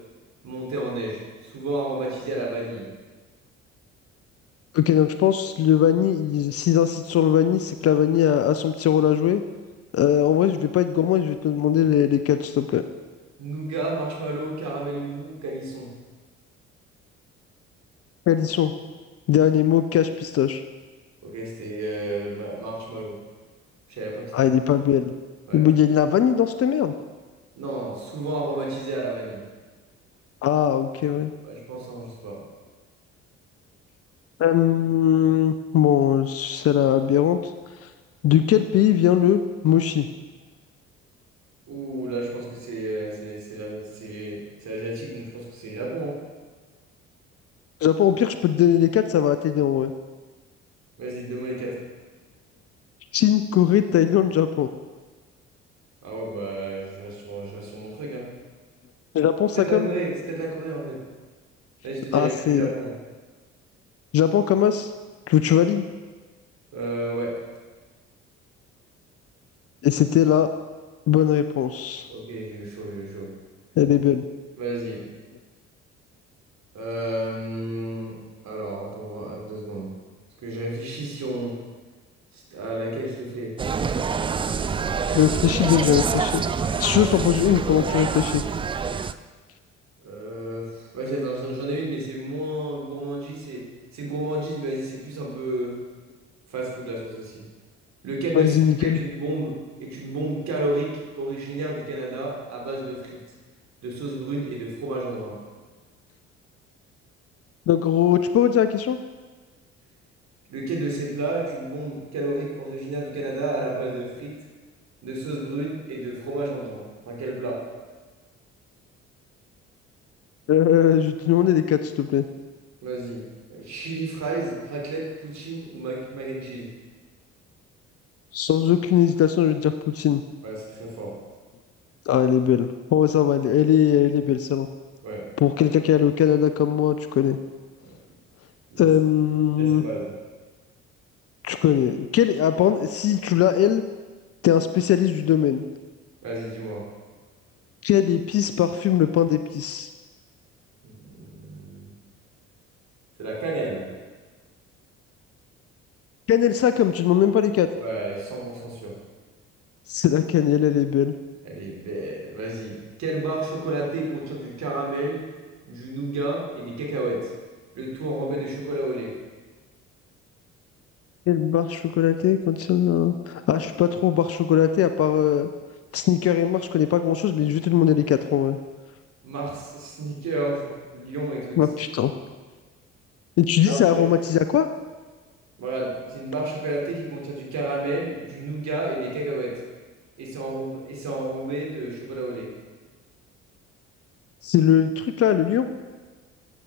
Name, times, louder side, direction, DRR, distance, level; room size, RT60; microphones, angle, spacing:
voice 1, 0.4-2.9 13.4-15.9 21.2-23.1 23.9-24.3 25.5-25.6 27.6-29.4 31.4-32.4 41.7-46.2 51.0-51.8 56.0-58.3 59.6-61.0 61.8-62.9 66.7-67.3 72.1-73.3 74.6-75.0 76.7-78.2 78.4-79.9 80.4-81.5 82.3-83.5 90.0-93.7 93.9-95.8 96.5-97.4 98.0-103.2 103.8-105.4 110.5-114.4 115.0-117.6 122.8-123.2 123.5-126.7 130.4-131.1 135.0-135.2 137.9-138.0 138.7-138.8 139.6-140.1 146.2-146.8 150.8-151.9 153.2-153.9 157.8-158.9 161.4-165.2 165.7-167.3 167.7-169.1 179.2-181.6 183.7-184.0 185.6-189.5 190.2-192.5, right 2 dB, 50° right, -2 dB, 3.5 m, -31 dB
voice 2, 4.7-9.4 9.9-12.8 18.3-18.7 19.3-20.6 24.3-25.0 25.5-26.9 30.4-31.3 34.4-37.4 38.2-40.1 47.8-49.9 53.1-54.7 59.1-59.9 62.1-62.7 64.1-64.9 65.3-65.9 69.8-70.5 71.1-72.1 73.8-74.2 85.1-86.4 86.8-88.4 98.3-99.0 107.7-109.0 120.5-122.2 128.3-130.2 132.1-134.7 135.4-137.4 138.8-139.8 141.4-143.8 144.4-145.6 147.8-149.9 156.3-157.7 159.9-161.1 171.3-175.5 175.9-178.6 181.6-182.1 183.4-184.7 194.4-195.7, left 10 dB, 40° left, 10 dB, 0.6 m, -20 dB
Insect, 83.6-89.1, right 5 dB, 15° right, 0.4 m, -26 dB
13.5 x 8.2 x 3.7 m, 1.3 s
figure-of-eight pair, 50°, 37 cm